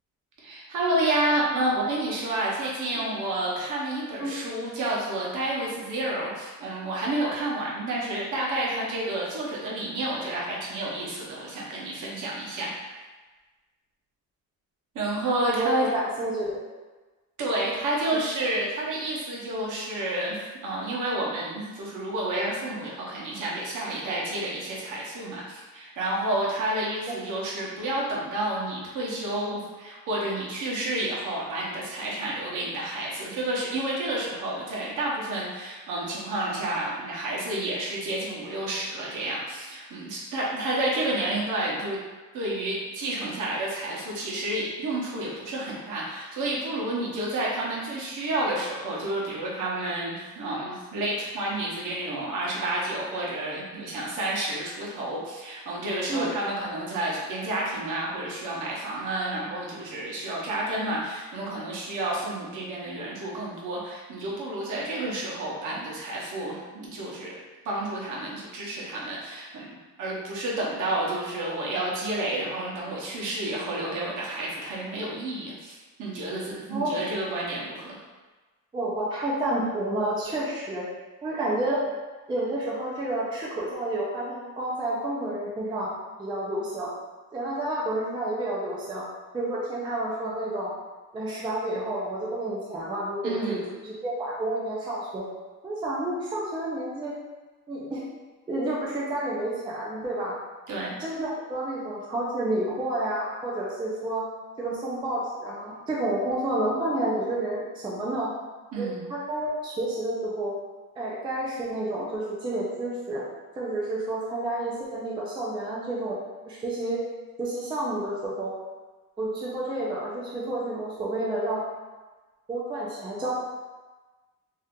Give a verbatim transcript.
Hello 呀，嗯，我跟你说啊，最近我看了一本嗯书，叫做《Die with Zero》，嗯，我还没有看完，但是大概它这个作者的理念，我觉得还挺有意思的，我想跟你分享一下。然后啊，我还他感兴趣的。对，他就是他的意思就是，嗯，因为我们就是如果为人父母以后，肯定想给下一代积累一些财富嘛。然后他的意思就是，不要等到你退休或者你去世以后，把你的财产留给你的孩子。这个是因为这个时候，在大部分嗯情况下，你的孩子也是接近五六十了这样。嗯，他他在这个年龄段就对于继承下来的财富，其实用处也不是很大。所以不如你就在他们最需要的时候，就是比如他们嗯 late twenties 这种二十八九或者有像三十出头，嗯这个时候他嗯们可能在组建家庭啊，或者需要买房啊，然后就是需要扎根嘛，那么可能需要父母这边的援助更多，你就不如在这个时候把你的财富，你就是帮助他们，去支持他们，嗯。而不是等到就是我要积累，然后等我去世以后留给我的孩子，它就没有意义。你觉得自你觉得这哦，个观点如何？我我太赞同了，确实，因为感觉有些时候这个吃苦教育，我发现不光在中国人身上比较流行，原来在外国人身上也比较流行。比如说听他们说那种，那十八岁以后我就不给你钱了，你得自己出嗯去边打工一边上学。我想，你上学的年纪，你你又不是家里没钱，对吧？对，甚至很多那种超市理货呀，或者是说这个送报纸啊，这种工作能锻炼一个人什么呢？我觉得嗯他该学习的时候，哎，该是那种就是积累知识，甚至是说参加一些那个校园这种实习实习项目的时候，不去做这个，而是去做这种所谓的要多赚钱交。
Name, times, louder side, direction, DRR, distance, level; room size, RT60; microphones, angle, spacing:
voice 1, 0.4-12.9 14.9-15.9 17.4-20.4 20.6-42.0 42.3-67.3 67.6-78.0 93.2-93.6 100.7-100.9 108.7-109.0, right 1 dB, 60° right, -4 dB, 0.9 m, -30 dB
voice 2, 15.4-16.6 27.1-27.2 56.1-56.3 76.7-77.0 78.7-80.9 81.2-81.8 82.3-85.9 86.2-86.9 87.3-89.0 89.3-90.7 91.1-95.3 95.6-97.1 97.7-98.1 98.5-100.4 101.0-104.3 104.6-108.3 108.8-110.6 111.0-113.2 113.6-116.2 116.5-117.0 117.4-118.5 119.2-121.7 122.5-123.3, right 1 dB, 15° right, -5 dB, 0.4 m, -30 dB
2.7 x 2.4 x 3.5 m, 1.3 s
cardioid pair, 160°, 35 cm